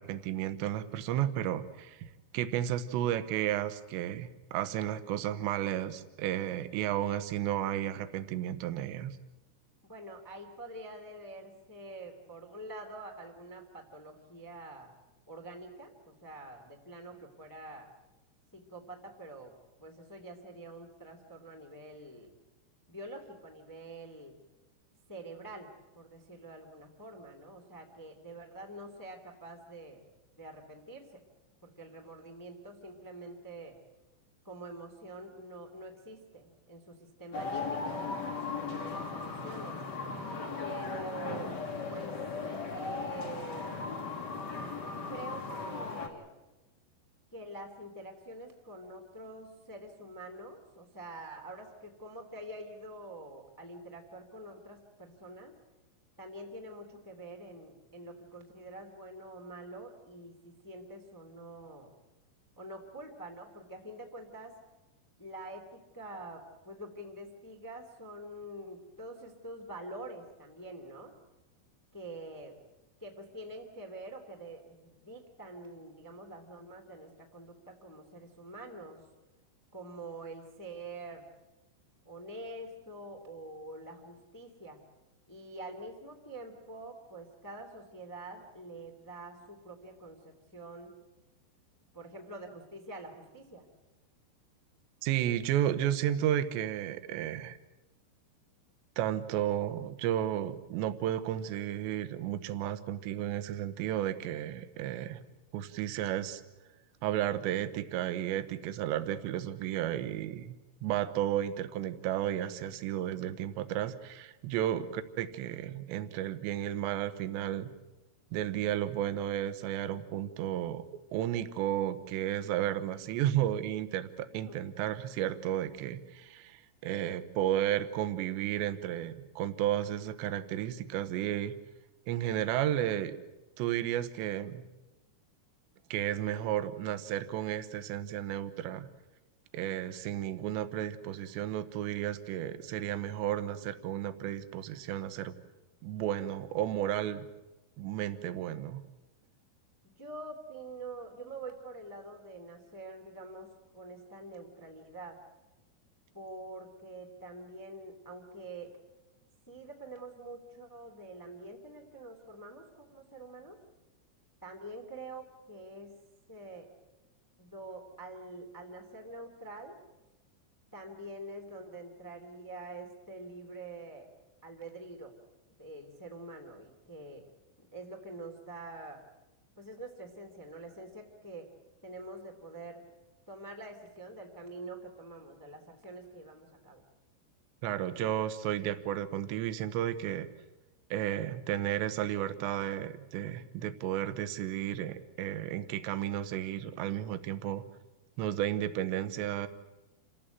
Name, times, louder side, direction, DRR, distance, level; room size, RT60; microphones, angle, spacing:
voice 1, 0.0-9.2 95.0-97.6 99.0-105.2 105.5-106.4 107.0-110.6 110.8-117.7 118.3-120.8 121.1-131.5 132.1-133.2 133.6-134.6 135.9-138.9 139.5-145.3 145.8-147.3 147.8-148.8 187.6-190.3 190.9-197.6 198.2-199.5, right 11 dB, 75° right, 11 dB, 3.1 m, -33 dB
voice 2, 9.8-14.9 15.3-17.9 18.5-19.5 19.8-22.3 22.9-24.3 25.1-25.7 25.9-30.0 30.4-31.2 31.6-33.8 34.4-38.0 38.7-39.8 40.6-41.5 41.9-42.2 42.7-43.7 45.1-46.3 47.3-55.5 56.2-61.9 62.5-64.5 65.2-71.1 71.9-72.6 73.0-79.0 79.7-81.2 82.0-84.8 85.3-90.9 91.9-93.6 108.8-109.1 124.3-124.6 150.0-155.2 156.1-158.8 159.5-163.6 164.4-165.9 166.3-166.7 167.4-169.8 170.7-174.1 174.4-175.1 175.6-177.2 177.6-179.0 179.5-181.5 181.8-182.8 183.3-186.8 190.2-190.3, right 2 dB, 10° left, 2 dB, 0.9 m, -46 dB
sound 1, 37.3-46.1, left 4 dB, 75° left, 0.9 m, -37 dB
28.0 x 15.5 x 9.2 m, 1.0 s
omnidirectional pair, 5.6 m